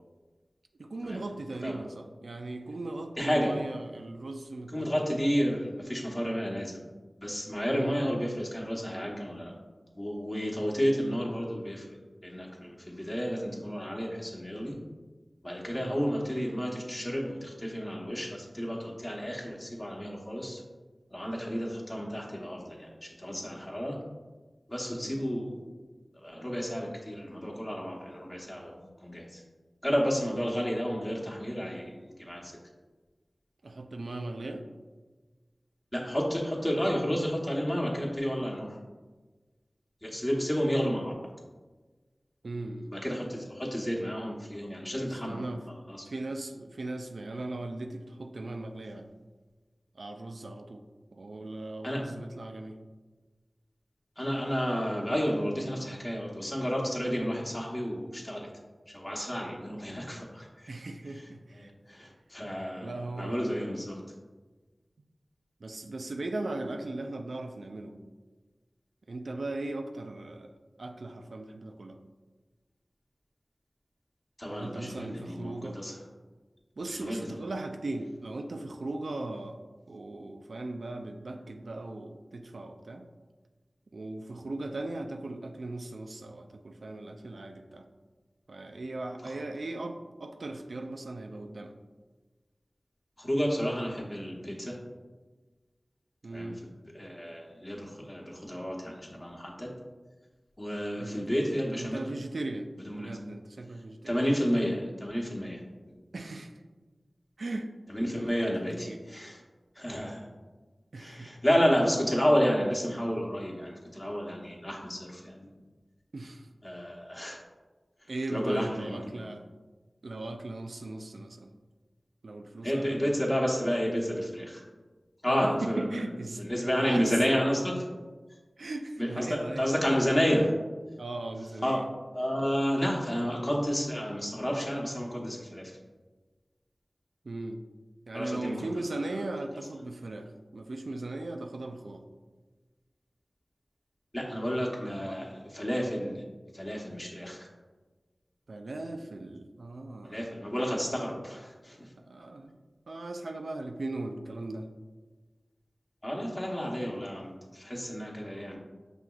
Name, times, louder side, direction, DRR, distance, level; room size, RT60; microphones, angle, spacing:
voice 1, 0.8-4.9 7.7-8.0 15.8-16.0 25.0-25.2 33.6-34.7 42.4-42.9 45.1-45.6 46.1-49.1 50.0-50.8 51.1-52.8 60.7-61.7 62.8-63.6 65.6-67.9 69.1-70.5 70.8-72.0 74.5-75.8 76.8-79.6 79.9-83.1 83.9-87.9 88.5-91.7 96.2-96.6 101.0-101.3 101.8-104.1 106.1-106.5 107.4-107.7 108.2-109.0 110.9-111.3 116.1-116.5 118.1-119.4 120.0-121.5 122.2-123.0 125.3-126.5 126.8-127.1 128.6-129.6 131.0-131.8 137.2-137.6 138.1-142.0 148.5-150.2 150.6-150.7 152.0-152.6 152.9-154.7, right 2 dB, 85° right, 5 dB, 0.3 m, -38 dB
voice 2, 3.2-3.6 4.7-6.8 7.2-9.5 9.9-11.9 12.2-14.8 15.4-20.6 21.1-24.0 24.7-25.6 26.1-29.4 29.8-32.6 35.9-38.8 40.0-41.1 42.9-45.4 45.7-46.1 51.8-52.0 54.2-58.5 58.9-60.7 61.2-64.0 74.4-76.0 76.8-77.3 89.2-89.3 93.2-94.8 96.3-99.7 100.6-102.1 102.8-103.2 104.1-105.6 107.9-109.4 109.7-110.3 111.0-115.5 116.6-117.4 118.3-119.3 122.6-124.6 125.2-126.0 126.4-127.9 129.0-130.6 131.6-131.8 132.1-135.7 138.1-139.2 144.1-146.2 146.5-147.5 150.0-151.9 156.0-158.6, equal, 30° left, -3 dB, 0.9 m, -31 dB
5.9 x 2.9 x 2.3 m, 1.3 s
wide cardioid pair, 45°, 0 cm